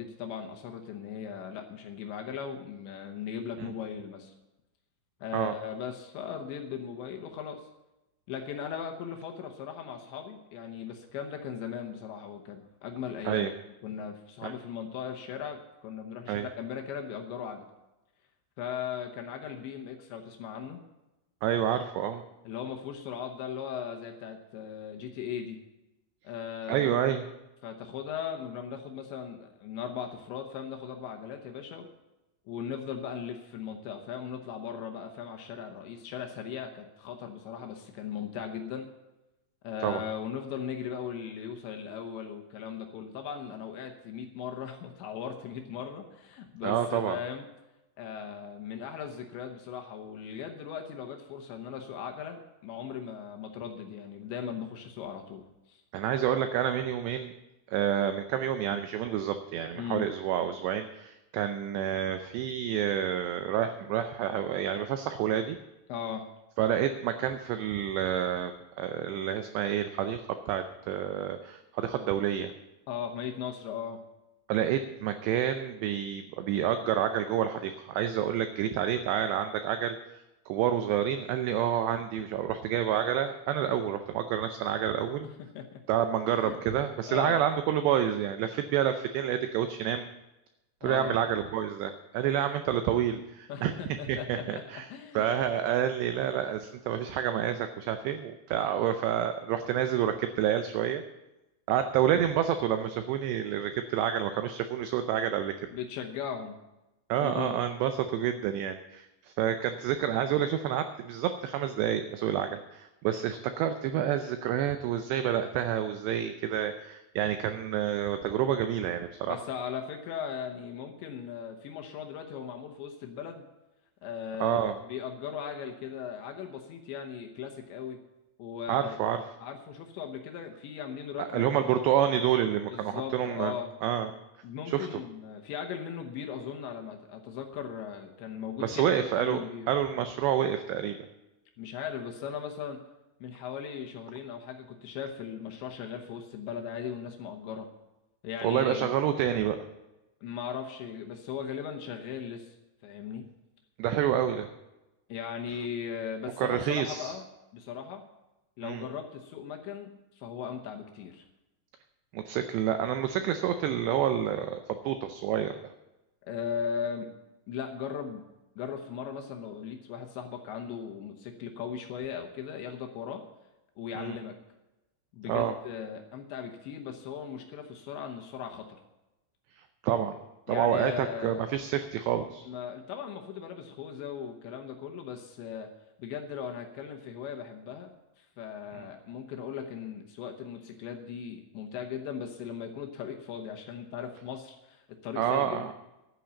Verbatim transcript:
والدتي طبعًا أصرّت إن هي لأ مش هنجيب عَجَلة وم نجيب لك إمم. موبايل مثلًا. آه. آآ بس، فرضيت بالموبايل وخلاص. لكن أنا بقى كل فترة بصراحة مع أصحابي يعني بس الكلام ده كان زمان بصراحة وكان أجمل أيام. أيوه. كنا ف صحابي في المنطقة في الشارع كنا بنروح الشارع أيوه. جنبنا كده بيأجروا عَجَل. فكان عَجَل BMX لو تسمع عنه. أيوه عارفه آه. اللي هو ما فيهوش سرعات ده اللي هو زي بتاعة GTA دي. أيوه، آآ أيوه. فتاخدها كنا بناخد مثلًا من أربع أفراد فاهم، ناخد أربع عَجَلات يا باشا ونفضل بقى نلِف في المنطقة فاهم، ونطلع برّه بقى فاهم على الشارع الرئيسي، شارع سريع كانت خطر بصراحة بس كان ممتع جدًا. طبعًا. آآ ونفضل نجري بقى واللي يوصل الأول والكلام ده كلّه. طبعًا أنا وقعت مِيّة مرّة واتعورت مِيّة مرّة، آه بس طبعًا. فاهم، آآ من أحلى الذكريات بصراحة ولغاية دلوقتي لو جات فرصة إن أنا أسوق عَجَلة ما عمري ما ما أتردد يعني، دايمًا باخش أسوق على طول. أنا عايز أقول لك أنا من يومين آآ من كام يوم يعني مش يومين بالضبط يعني من حوالي إمم. أسبوع أو أسبوعين، كان في رايح رايح يعني بافسّح ولادي، آه. فلقيت مكان في ال آآ اللي هي اسمها إيه، الحديقة بتاعة الحديقة الدولية. آه، في مدينة نصر آه. لقيت مكان بي بيأجّر عَجَل جوّه الحديقة، عايز أقول لك جريت عليه تعالَ عندك عَجَل كبار وصغيّرين؟ قال لي: "آه عندي." ومش ع رُحت جايب عَجَلة، أنا الأول رُحت مأجّر نفسي أنا عَجَلة الأول، تعالَ أمّا نجرّب كده، بس العَجَل آه. عنده كلّه بايظ يعني، لفّيت بيها لفتين لقيت الكاوتش نام، قُلت له: "إيه يا عم آه. العَجَل البايظ ده؟" قال لي: "لأ يا عم أنت اللي طويل." فقال لي: "لا، لأ أصل أنت ما فيش حاجة مقاسك." ومش عارف إيه وبتاع، و فرُحت نازل وركّبت العيال شوية، حتى ولادي انبسطوا لمّا شافوني اللي ركبت العَجَلة، ما كانوش شافوني سُقت عَجَل قبل كده. بتشجّعهم. آه، آه، إمم. آه، انبسطوا جدًا يعني. فكانت ذكرى عايز أقول لك شوف أنا قعدت بالضبط خمس دقايق باسوق العَجَلة، بس افتكرت بقى الذكريات وإزاي بدأتها وإزاي كده، يعني كان تجربة جميلة يعني بس بصراحة. على فكرة يعني ممكن في مشروع دلوقتي هو معمول في وسط البلد، آآ آه. بيأجّروا عَجَل كده، عَجَل بسيط يعني كلاسيك أوي، عارفه، عارفه. وعارفه شُفته قبل كده؟ في عاملين دلوقتي أ اللي هم عَجَل البرتقاني دول اللي م كانوا بالضبط حاطّينهم آه. آه، شُفته. ممكن في عَجَل منّه كبير أظن على ما أت أتذكّر كان موجود بس فيه وقف دلوقتي قالوا منّه كبير. قالوا المشروع وقف تقريبًا. مش عارف، بس أنا مثلًا من حوالي شهرين أو حاجة كنت شايف المشروع شغّال في وسط البلد عادي والناس مأجّرة. والله يبقى يعني شغّلوه تاني بقى. ما أعرفش، بس هو غالبًا شغّال لسه، فاهمني؟ ده حلو أوي ده. يعني بس وكان أنا بصراحة رخيص. بقى، بصراحة لو إمم. جرّبت تسوق مَكَن فهو أمتع بكتير. موتوسيكل لأ، أنا الموتوسيكل سُقت اللي هو الفطوطة الصغيّر ده. آمم لأ جرّب جرّب في مرّة مثلًا لو لقيت واحد صاحبك عنده موتوسيكل قوي شوية أو كده ياخدك وراه إمم. ويعلّمك، بجد آه. أمتع بكتير، بس هو المشكلة في السرعة إن السرعة خطر. طبعًا، طبعًا يعني وقعتك ما فيش safety خالص. ما طبعًا المفروض تبقى لابس خوذة والكلام ده كلّه، بس بجد لو أنا هاتكلّم في هواية باحبها، إمم. فممكن أقول لك إن سواقة الموتوسيكلات دي ممتعة جدًا، بس لمّا يكون الطريق فاضي، عشان أنت عارف في مصر الطريق سيء آه، جدًا.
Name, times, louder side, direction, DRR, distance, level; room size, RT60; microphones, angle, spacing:
voice 1, 0.0-4.3 5.2-7.7 8.3-13.5 13.8-17.6 18.6-20.8 22.5-25.6 26.2-27.0 27.6-31.9 32.5-38.9 39.6-47.4 48.0-55.8 59.7-60.1 65.9-66.3 72.9-74.0 76.0-76.1 85.2-85.8 86.3-86.6 87.1-87.4 90.8-91.2 93.5-95.3 105.7-106.6 107.2-107.6 119.3-123.5 124.0-124.6 124.8-128.0 128.4-129.0 129.4-131.7 132.7-133.7 134.4-139.7 141.6-142.8 143.2-147.7 148.2-148.9 150.2-152.6 152.8-153.2 155.1-157.2 157.5-158.1 158.6-161.2 166.2-167.1 167.5-168.2 168.6-173.2 173.8-174.4 175.1-178.8 180.5-181.5 182.5-185.7 186.0-187.9 188.2-195.7, left 8 dB, 75° left, 3 dB, 3.0 m, -38 dB
voice 2, 21.4-22.2 26.7-27.2 39.8-40.0 46.6-47.2 55.9-57.3 57.7-65.6 66.6-72.5 74.5-80.0 80.5-85.3 85.9-90.1 90.8-93.7 94.1-94.9 95.2-101.0 101.7-105.5 107.1-119.4 124.4-124.8 128.7-129.2 131.2-133.5 133.8-134.1 134.7-135.0 138.6-139.4 139.7-141.1 148.4-149.6 153.8-154.5 156.4-157.1 158.6-158.8 162.1-165.6 174.0-174.2 175.3-175.5 179.8-180.2 180.5-182.5 188.7-188.8 195.2-195.7, right 10 dB, 85° right, 9 dB, 2.5 m, -28 dB
11.5 x 9.2 x 7.0 m, 0.97 s
omnidirectional pair, 5.7 m